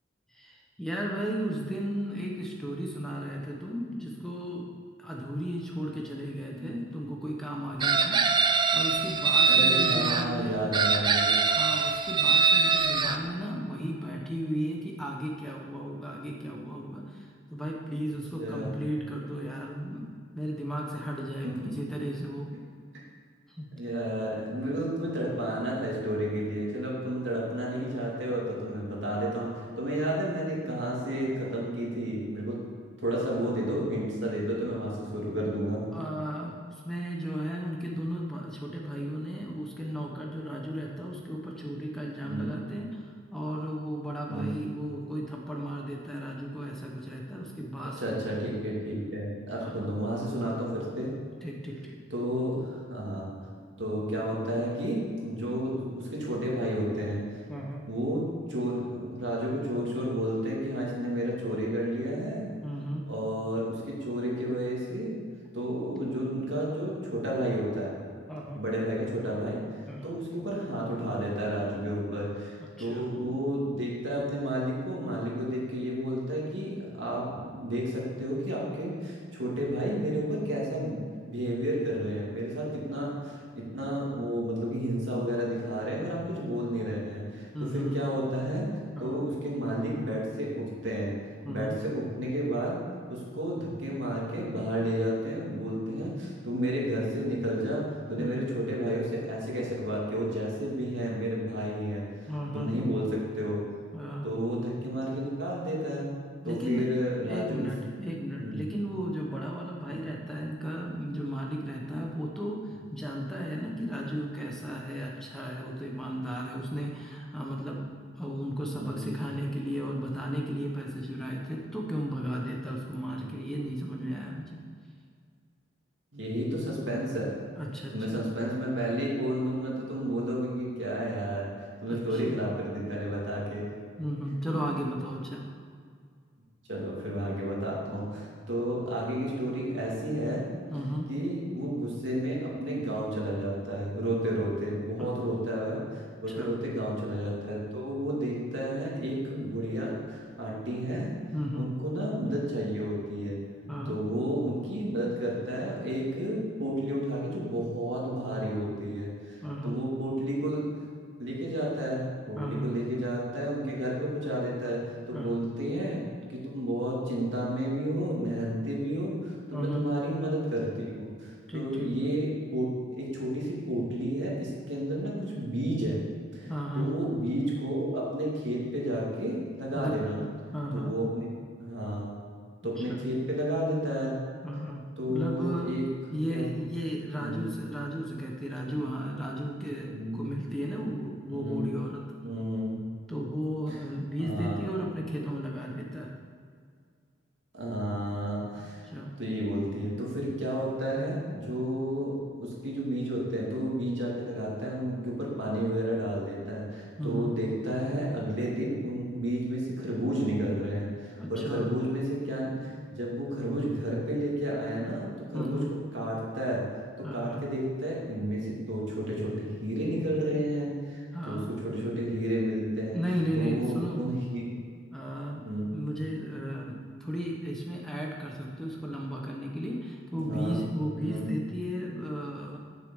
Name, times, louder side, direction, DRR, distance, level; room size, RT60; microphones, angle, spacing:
voice 1, 0.3-4.7 5.0-10.6 11.5-22.5 23.5-23.7 35.9-48.3 49.6-49.9 51.4-51.9 57.5-57.9 62.6-63.1 68.3-68.6 69.9-70.1 72.8-73.1 87.5-88.1 89.0-89.3 91.4-91.8 98.2-98.4 102.3-102.9 103.9-104.4 106.4-106.9 107.3-124.6 127.6-128.2 131.9-132.4 134.0-135.4 140.7-141.1 146.3-146.6 151.3-151.7 153.7-154.0 159.4-159.8 162.3-162.7 165.1-165.3 169.5-169.9 171.5-172.0 176.5-176.9 179.7-180.9 182.8-183.0 184.4-185.7 186.1-192.0 193.1-196.1 198.8-199.1 207.0-207.4 211.2-211.7 215.3-215.7 217.0-217.4 221.1-221.5 222.9-224.0 224.9-232.6, equal, 5° left, -2 dB, 1.0 m, -35 dB
Chicken rooster, 7.8-10.2 10.7-13.2, right 4 dB, 25° right, 0.4 m, -23 dB
voice 2, 9.4-11.4 18.4-18.7 21.4-21.5 23.7-32.6 33.0-35.8 42.2-42.5 44.3-44.5 48.0-51.1 52.1-53.3 53.8-57.4 57.9-58.2 58.5-62.5 63.1-65.1 65.5-67.9 68.5-81.0 81.3-87.5 87.7-88.7 89.0-91.1 91.5-92.8 93.1-103.6 104.2-106.1 106.4-107.7 108.4-108.6 109.9-110.0 118.7-119.0 123.2-123.3 126.1-127.3 127.9-133.7 136.7-140.5 141.1-151.1 151.5-153.4 153.9-160.9 161.2-166.0 166.3-176.0 176.3-180.2 180.7-181.3 181.6-182.1 182.6-184.1 185.0-186.5 187.2-187.4 188.7-188.9 189.9-190.3 191.3-191.6 192.2-192.8 194.2-194.6 197.5-198.9 199.2-215.6 215.9-216.6 217.0-223.0 223.3-224.5 225.4-225.7 230.2-230.6 231.0-231.3, equal, 70° right, -4 dB, 2.4 m, -31 dB
6.9 x 6.6 x 7.0 m, 2.1 s
head